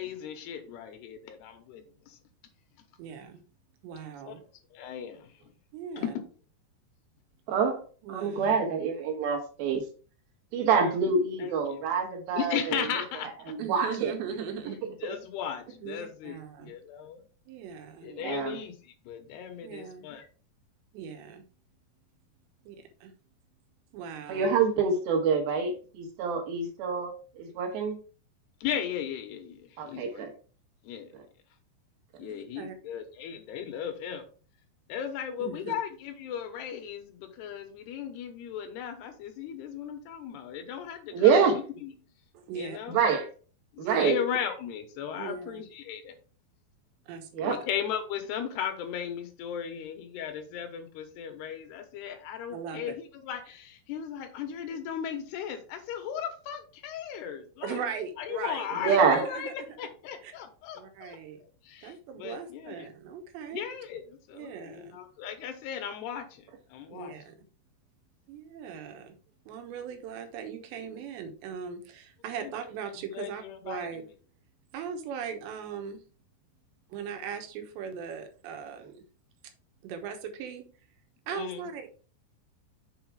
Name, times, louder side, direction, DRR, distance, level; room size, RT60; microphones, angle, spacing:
voice 1, 0.0-2.2 4.2-4.4 4.7-5.5 6.0-6.1 11.4-11.8 12.3-13.5 15.0-17.2 18.0-20.3 28.6-30.3 30.8-31.1 32.2-34.2 34.9-41.9 42.5-43.0 43.7-46.1 47.4-57.8 58.2-62.9 63.5-67.1 72.4-72.5 73.1-73.9 81.3-81.7, left 8 dB, 75° left, 7 dB, 2.9 m, -37 dB
voice 2, 3.0-3.4 3.8-4.4 5.7-6.1 8.0-8.6 10.7-10.9 13.6-14.9 15.8-16.7 17.5-18.1 19.6-20.0 20.9-21.4 22.6-23.1 23.9-24.5 32.2-32.8 35.4-35.7 42.3-42.8 43.8-44.1 45.2-45.6 47.1-47.7 52.5-52.9 57.6-59.5 60.2-60.3 60.8-61.4 61.8-63.7 64.3-65.0 66.9-67.3 68.3-69.1 69.5-74.0 74.7-76.0 76.9-79.0 79.8-80.6 81.3-81.9, right 6 dB, 85° right, 6 dB, 3.4 m, -39 dB
voice 3, 7.5-7.8 8.1-9.8 10.5-12.8 13.5-14.1 15.1-15.2 18.1-18.6 24.3-28.0 29.8-30.3 41.1-41.6 42.9-43.3 43.8-44.2 47.3-47.6 58.8-59.2, right 5 dB, 65° right, 3 dB, 2.9 m, -26 dB
7.3 x 4.8 x 4.7 m, 0.38 s
omnidirectional pair, 4.9 m